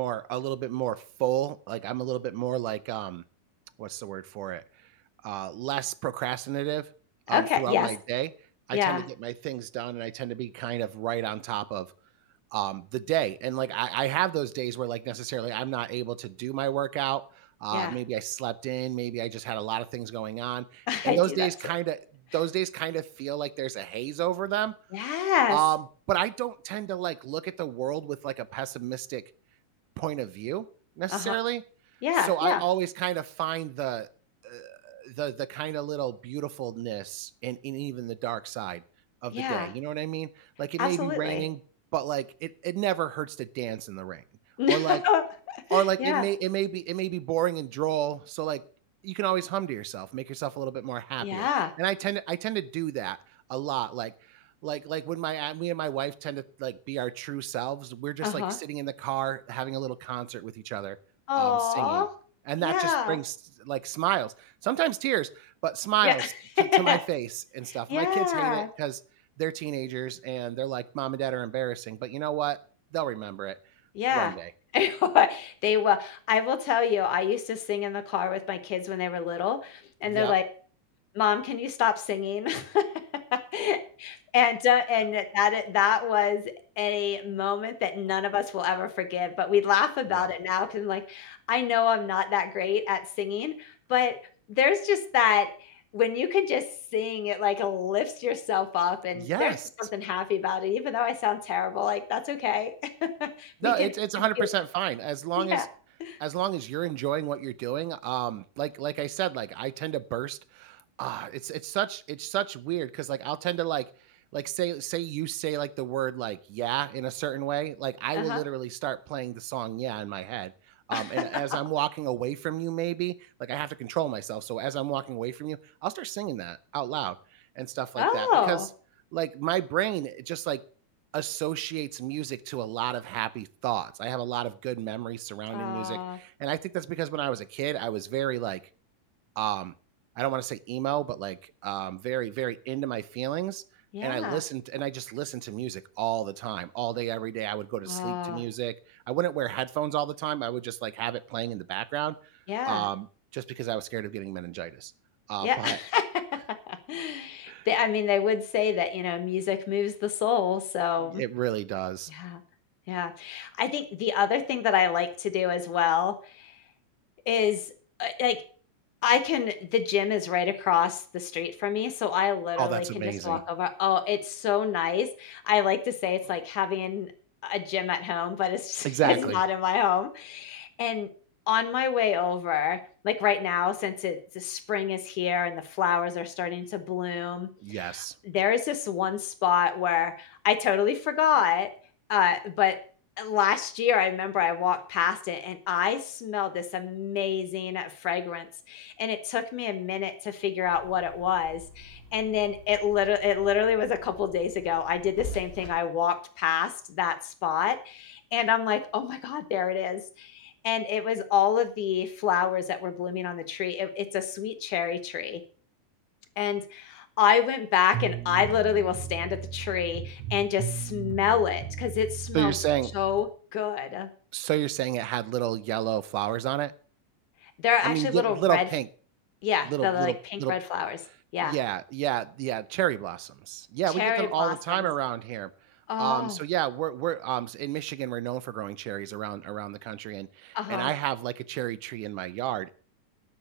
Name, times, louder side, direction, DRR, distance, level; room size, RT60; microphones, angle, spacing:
voice 1, 0.0-3.2 3.8-4.6 5.2-6.9 7.3-8.3 8.7-11.9 12.5-22.0 22.3-24.7 25.5-29.2 30.0-30.7 31.0-31.6 32.2-34.1 34.4-38.8 39.2-41.6 41.9-44.2 44.7-45.0 45.7-48.6 49.0-51.5 51.8-53.2 53.5-61.0 61.4-62.1 62.5-66.2 66.6-69.0 69.4-72.6 72.9-73.6 74.1-74.5 80.0-80.3 90.1-90.3 99.1-99.7 103.6-105.7 106.2-113.9 114.3-120.5 120.9-127.2 127.6-128.6 129.1-130.6 131.1-138.6 139.4-139.7 140.2-143.6 144.0-152.2 152.7-153.1 153.3-154.9 155.3-155.8 157.5-157.7 161.1-162.1 172.6-173.4 178.8-179.4 187.6-188.2 222.3-222.9 224.3-226.7 227.8-228.9 229.6-230.5 231.4-235.5 236.0-242.7, right 14 dB, 85° right, 17 dB, 2.2 m, -31 dB
voice 2, 7.3-7.9 8.7-9.0 17.7-17.9 20.9-21.5 24.9-25.6 31.1-31.4 32.0-32.6 39.3-39.7 40.8-41.4 44.6-46.2 51.2-51.7 58.2-58.6 61.3-62.1 62.6-63.2 66.0-66.3 66.7-67.0 67.7-68.7 74.0-74.3 74.7-80.4 81.2-82.8 83.3-94.2 94.5-96.6 96.9-102.7 103.0-103.9 104.4-104.5 105.4-105.7 106.0-106.2 118.1-118.4 120.9-121.1 128.0-128.7 135.5-136.2 143.9-144.4 147.9-148.4 152.5-152.9 155.4-156.0 156.7-161.2 162.1-162.4 162.9-166.5 167.3-167.6 168.0-168.4 169.0-177.1 177.4-181.1 181.5-182.8 183.0-191.7 192.1-192.8 193.2-215.4 216.4-222.5 222.9-224.1 227.6-228.7 229.4-231.0 231.3-231.6 233.9-234.8 235.9-236.4 240.5-240.9, left 9 dB, 80° left, 11 dB, 2.7 m, -27 dB
sound 1, 200.7-205.7, left 2 dB, 40° left, 2.9 m, -44 dB
sound 2, 217.9-223.3, right 10 dB, 65° right, 3.1 m, -36 dB
11.5 x 6.0 x 7.9 m, 0.41 s
omnidirectional pair, 3.5 m